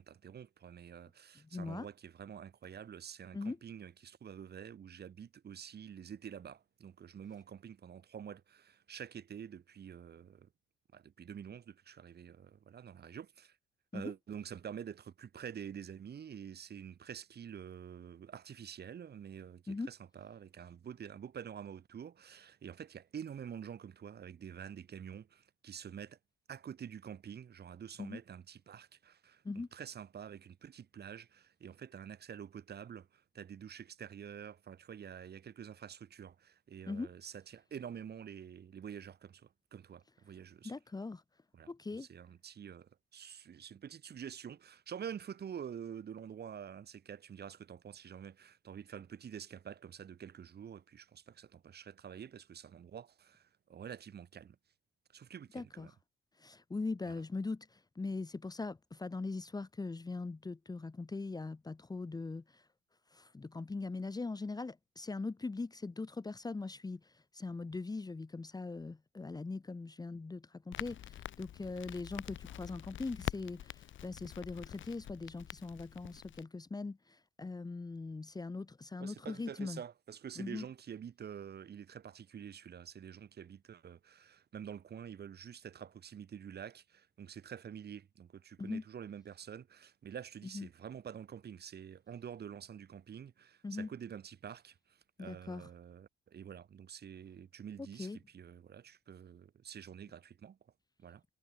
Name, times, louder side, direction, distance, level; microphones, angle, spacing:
voice 1, 0.0-10.5 10.9-13.6 13.9-26.2 26.5-40.7 41.5-54.6 55.1-55.9 57.1-57.2 71.8-71.9 79.0-100.6 101.0-101.2, right 8 dB, 55° right, 4.3 m, -48 dB
voice 2, 1.5-1.9 3.3-3.6 13.9-14.1 19.7-19.9 28.0-28.2 29.4-29.7 36.9-37.1 40.6-41.2 41.7-42.1 55.5-55.9 56.4-62.7 63.1-79.8 80.4-80.6 88.6-88.8 90.5-90.7 93.6-93.9 95.2-95.7 97.8-98.2, left 3 dB, 20° left, 1.1 m, -41 dB
Crackle, 70.7-76.4, left 12 dB, 75° left, 3.6 m, -45 dB
cardioid pair, 90°, 20 cm